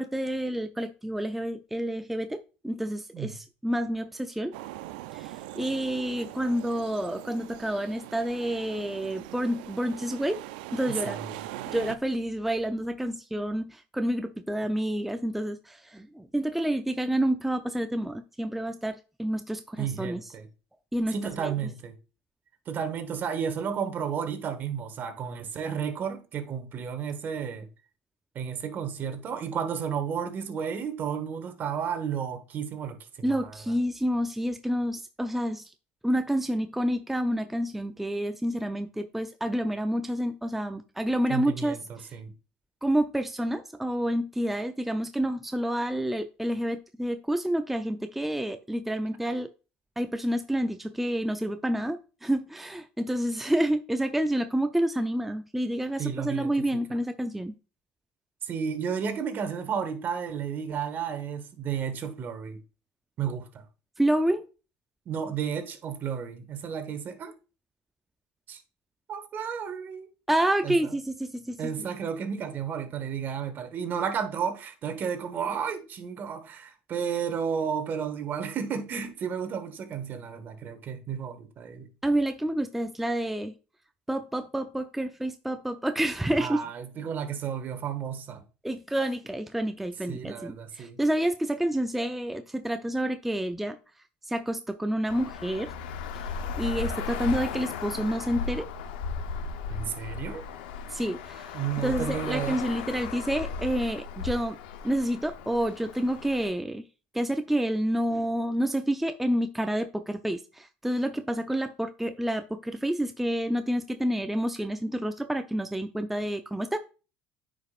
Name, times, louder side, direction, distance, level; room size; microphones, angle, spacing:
voice 1, 0.0-4.5 5.1-10.4 10.7-11.2 11.7-20.3 20.9-21.5 33.2-35.7 36.0-41.8 42.8-49.5 50.0-57.5 64.0-64.4 70.3-71.6 82.0-83.5 84.1-86.6 88.6-93.8 94.2-95.7 96.1-96.3 96.6-98.7 100.9-104.6 104.8-106.8 107.1-116.8, right 1 dB, 5° right, 0.4 m, -29 dB
sound 1, 4.5-12.0, right 15 dB, 85° right, 0.3 m, -41 dB
voice 2, 10.9-11.4 19.8-20.5 21.1-22.0 22.7-27.7 28.3-33.6 41.3-42.3 56.0-56.5 58.4-62.6 63.2-63.5 65.1-67.3 68.5-68.6 69.1-70.1 70.6-70.8 71.6-81.9 86.4-88.4 90.1-91.0 99.7-100.5 101.5-102.6, right 7 dB, 45° right, 1.3 m, -32 dB
Traffic noise roadway noise, 95.1-106.5, left 5 dB, 90° left, 0.7 m, -36 dB
9.3 x 5.1 x 2.4 m
supercardioid pair, 95°, 5 cm